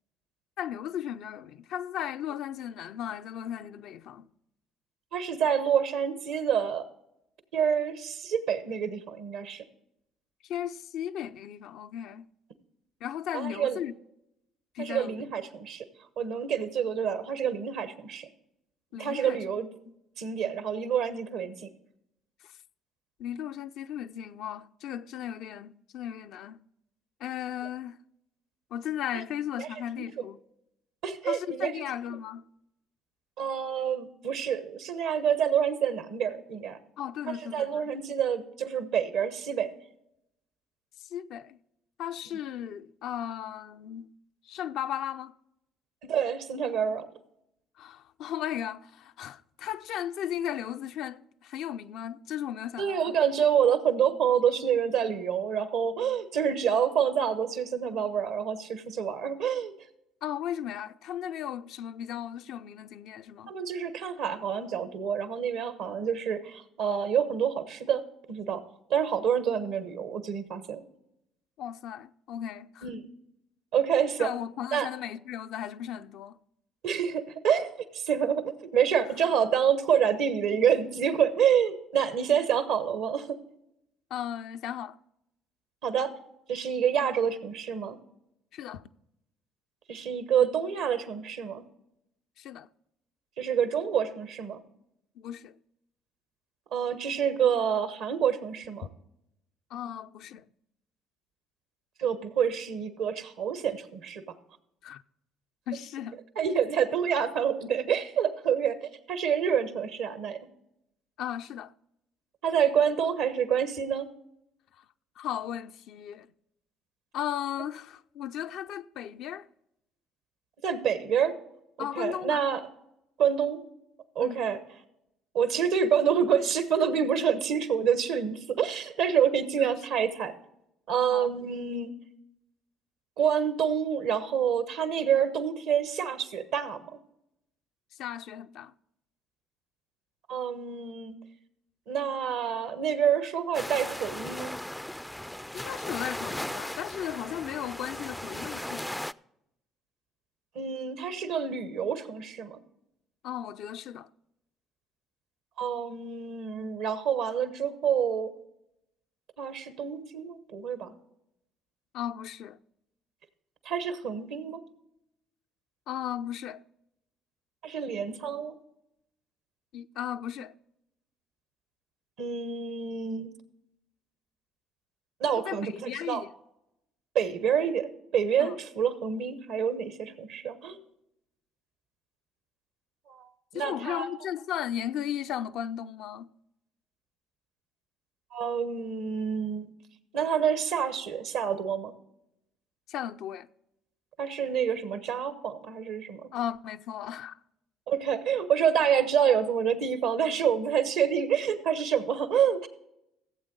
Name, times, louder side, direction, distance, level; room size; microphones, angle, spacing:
voice 1, 0.6-4.3 10.4-12.3 13.0-14.0 14.7-15.2 18.9-19.4 19.9-20.0 22.4-22.5 23.2-26.6 27.2-28.0 28.7-30.4 31.3-32.5 37.0-37.9 41.1-41.6 42.0-44.1 44.4-45.3 47.8-53.1 60.2-63.5 71.6-72.9 74.2-76.4 84.1-85.0 88.5-88.8 92.4-92.7 95.2-95.6 99.7-100.4 104.8-105.0 105.7-106.2 111.2-111.7 114.8-114.9 115.2-116.3 117.1-119.5 121.8-122.4 124.2-124.4 129.6-129.8 131.1-131.3 137.9-138.7 145.5-149.0 153.2-154.1 161.9-162.6 165.9-166.6 169.7-170.5 175.4-176.3 178.4-178.6 183.5-186.3 192.9-193.5 196.3-197.4, left 10 dB, 65° left, 0.4 m, -36 dB
voice 2, 5.1-6.9 7.5-9.6 13.3-13.8 14.8-15.8 16.2-18.3 19.0-19.7 20.2-21.7 29.6-29.7 31.0-31.7 33.4-36.8 37.5-39.7 46.0-47.1 52.8-59.7 63.5-68.0 68.3-68.6 68.9-70.8 72.8-73.0 73.7-74.3 74.7-74.9 76.8-83.4 85.8-86.1 86.5-88.0 89.9-91.6 93.4-94.6 96.7-98.9 102.0-104.2 106.4-110.4 112.4-114.1 120.6-121.3 121.8-122.6 123.2-123.6 124.1-124.6 125.3-130.3 130.9-131.9 133.2-136.9 140.3-141.1 141.9-144.5 150.5-152.6 155.6-158.3 159.4-160.9 163.6-164.6 167.6-168.5 172.2-173.3 175.2-176.2 177.1-177.9 178.1-180.8 183.1-183.3 183.5-184.1 188.3-189.7 190.1-191.9 194.2-196.3 197.9-202.7, right 8 dB, 70° right, 1.1 m, -27 dB
sound 1, 143.5-149.1, left 1 dB, 5° left, 0.4 m, -37 dB
15.5 x 8.1 x 3.9 m
hypercardioid pair, 55°, 0 cm